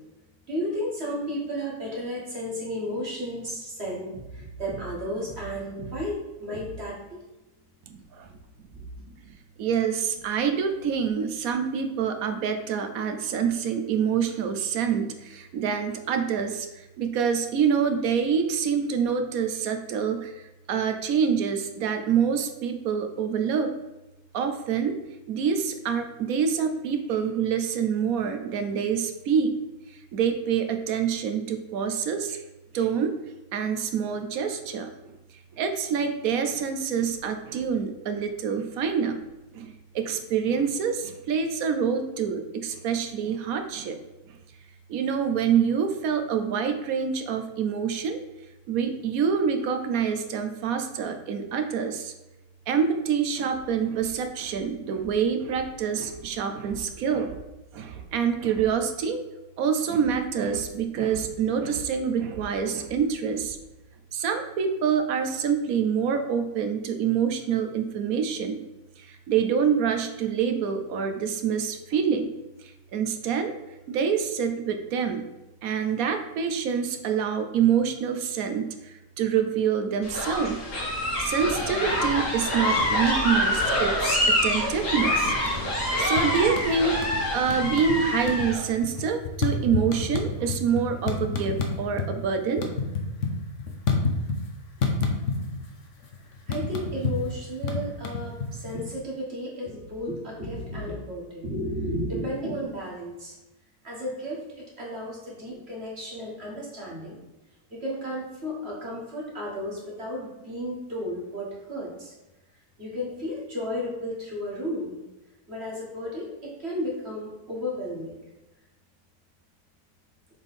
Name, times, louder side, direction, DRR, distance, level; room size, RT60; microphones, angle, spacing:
voice 1, 0.5-7.0 96.5-103.3 103.8-107.2 107.7-112.1 112.8-115.0 115.5-118.2, equal, 40° right, -4 dB, 1.9 m, -33 dB
voice 2, 7.9-8.3 9.6-23.7 24.3-25.0 25.3-29.5 29.9-32.4 32.7-33.1 33.5-34.9 35.5-39.2 39.5-44.0 44.9-48.2 48.7-52.1 52.7-57.4 57.7-59.2 59.6-63.6 64.1-68.6 69.0-72.3 72.6-73.6 73.9-75.3 75.6-80.6 81.2-85.3 85.9-92.7, right 7 dB, 70° right, 7 dB, 1.0 m, -26 dB
sound 1, 80.0-88.6, left 1 dB, 90° left, 2.5 m, -26 dB
sound 2, 85.3-85.8 86.2-87.2 87.5-88.0 88.2-92.1 92.4-94.5 94.8-95.7 95.9-98.8, left 4 dB, 55° left, 1.1 m, -28 dB
7.0 x 3.5 x 4.2 m, 1.0 s
omnidirectional pair, 1.7 m